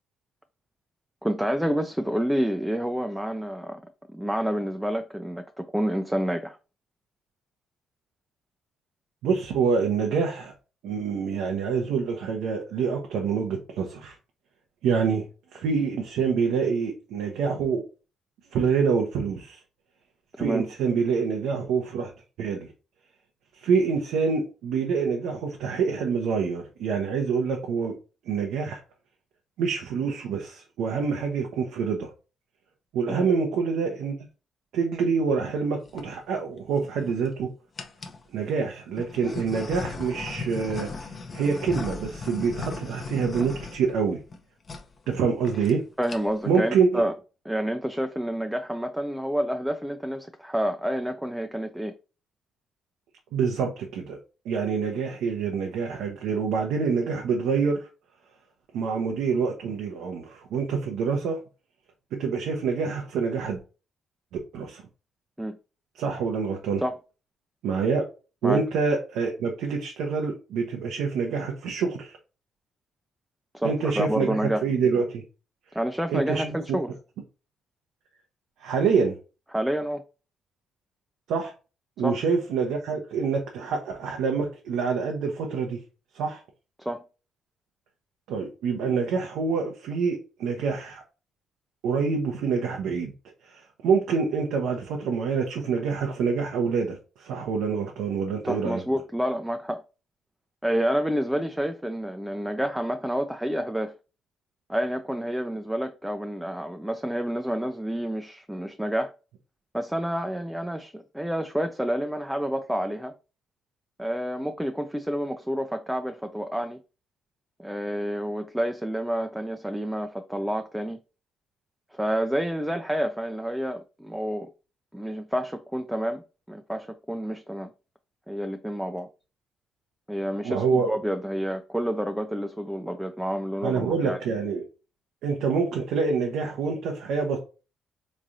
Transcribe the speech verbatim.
كنت عايزك بس تقولي ايه هو معنى معنى بالنسبة لك انك تكون انسان ناجح. بص، هو النجاح مم، يعني عايز اقول لك حاجه ليه اكتر من وجهه نظر. يعني في انسان بيلاقي نجاحه في الغنى والفلوس، في تمام. انسان بيلاقي نجاحه في راحه البال، في انسان بيلاقي نجاحه في تحقيق حلم صغير. يعني عايز اقول لك هو النجاح مش فلوس وبس، واهم حاجه يكون في رضا. والاهم من كل ده ان تجري ورا حلمك وتحققه، هو في حد ذاته نجاح. لكن النجاح مش آه، هي كلمة بس بيتحط تحتها بنود كتير قوي. انت فاهم قصدي ايه؟ فاهم قصدك، يعني ممكن. انت يعني انت شايف ان النجاح عامة هو الاهداف اللي انت نفسك تحققها ايا يكن هي كانت ايه. بالظبط كده، يعني نجاحي غير نجاحك غير، وبعدين النجاح بيتغير مع مضي الوقت ومضي العمر. وانت في الدراسة بتبقى شايف نجاحك في نجاح الدراسة، مم. صح ولا انا غلطان؟ صح. معايا؟ وانت معاك. آه، ما بتيجي تشتغل بتبقى شايف نجاحك في الشغل. صح، انت ده شايف برضه نجاحك في نجاح. ايه دلوقتي؟ انا شايف انت نجاحي في شايف الشغل حاليا، حاليا. اه. صح؟ صح. وشايف نجاحك انك تحقق احلامك اللي على قد الفترة دي، صح؟ صح. طيب يبقى النجاح هو في نجاح قريب وفي نجاح بعيد. ممكن انت بعد فترة معينة تشوف نجاحك في نجاح اولادك، صح ولا انا غلطان ولا انت ايه صح رأيك؟ مظبوط، لا لا معاك حق. أي انا بالنسبة لي شايف ان ان النجاح عامة هو تحقيق اهداف ايا يكن هي بالنسبة لك او بن... مثلا هي بالنسبة للناس دي مش مش نجاح. بس انا يعني انا ش... هي شويه سلالم انا حابب اطلع عليها. آه، ممكن يكون في سلمه مكسوره فتكعبل فتوقعني. آه، وتلاقي سلمه تانية سليمه فتطلعك تاني. فزي زي الحياه، فاهم اللي هي مو... مش ينفعش تكون تمام، ما ينفعش تكون مش تمام. هي الاتنين مع بعض. هي مش ما اسود هو وابيض، هي كل درجات الاسود والابيض معاهم لون انا بقول الرمادي لك عادي. يعني انت ممكن تلاقي النجاح وانت في حياة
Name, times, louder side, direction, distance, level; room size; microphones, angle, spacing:
voice 1, 1.2-3.8 4.1-6.6 20.4-20.7 33.1-33.3 46.0-47.1 47.5-51.9 65.4-65.6 66.8-67.0 68.4-68.6 73.5-74.6 75.7-76.9 79.5-80.0 82.0-82.2 86.8-87.0 98.4-99.8 100.6-103.9 104.7-109.1 109.7-113.1 114.0-116.8 117.6-121.0 121.9-124.5 124.9-126.2 126.5-127.7 128.3-129.1 130.1-134.2, equal, 5° right, 0.3 m, -29 dB
voice 2, 9.2-10.5 10.8-14.1 14.8-15.3 15.5-17.8 18.5-19.6 20.4-22.1 22.4-22.7 23.6-27.9 28.2-28.8 29.6-32.1 32.9-34.1 34.7-37.5 38.3-44.2 45.1-45.8 46.4-47.0 53.3-57.9 58.7-61.4 62.1-63.6 64.5-64.8 66.0-66.8 67.6-68.0 68.4-72.2 73.6-74.4 74.6-75.2 76.1-76.6 78.6-79.2 81.3-81.5 82.0-85.8 86.1-86.4 88.3-91.0 91.8-93.1 93.4-98.8 130.4-130.9 133.6-134.6 135.2-137.4, right 5 dB, 85° right, 0.7 m, -26 dB
sound 1, 35.6-36.0 36.8-37.3 37.8-38.2 38.9-44.4 44.6-44.8 45.1-45.2 45.4-45.7 46.0-46.5, left 4 dB, 40° left, 0.6 m, -37 dB
3.6 x 3.1 x 2.6 m
cardioid pair, 90°, 0 cm